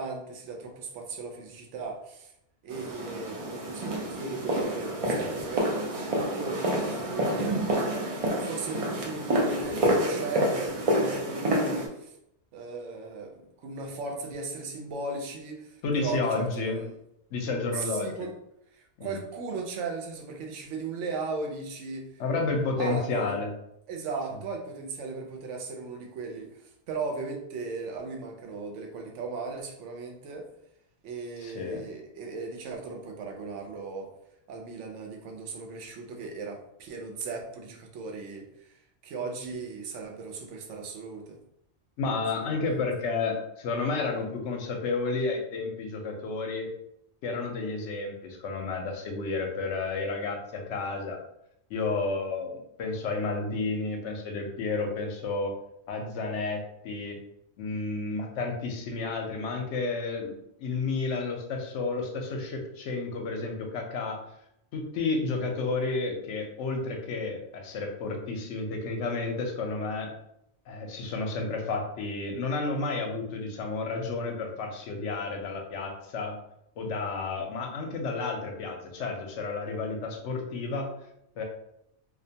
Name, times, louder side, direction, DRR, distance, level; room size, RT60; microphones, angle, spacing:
voice 1, 0.0-2.3 2.6-5.8 6.3-7.9 8.4-12.2 12.5-16.9 17.7-18.3 18.7-22.2 22.8-23.3 23.9-30.5 31.0-34.1 34.5-41.4 42.5-42.8, right 3 dB, 85° right, 2 dB, 0.9 m, -37 dB
sound 1, 2.7-11.9, right 1 dB, 60° right, 0.3 m, -28 dB
voice 2, 15.8-16.8 17.3-18.3 19.0-19.2 22.2-23.5 31.4-31.9 42.0-46.7 47.2-51.2 51.7-55.6 55.9-57.2 57.6-64.2 64.7-70.1 70.7-76.3 76.8-80.9 81.4-81.5, left 3 dB, 80° left, 2 dB, 0.9 m, -31 dB
2.4 x 2.1 x 2.7 m, 0.78 s
omnidirectional pair, 1.2 m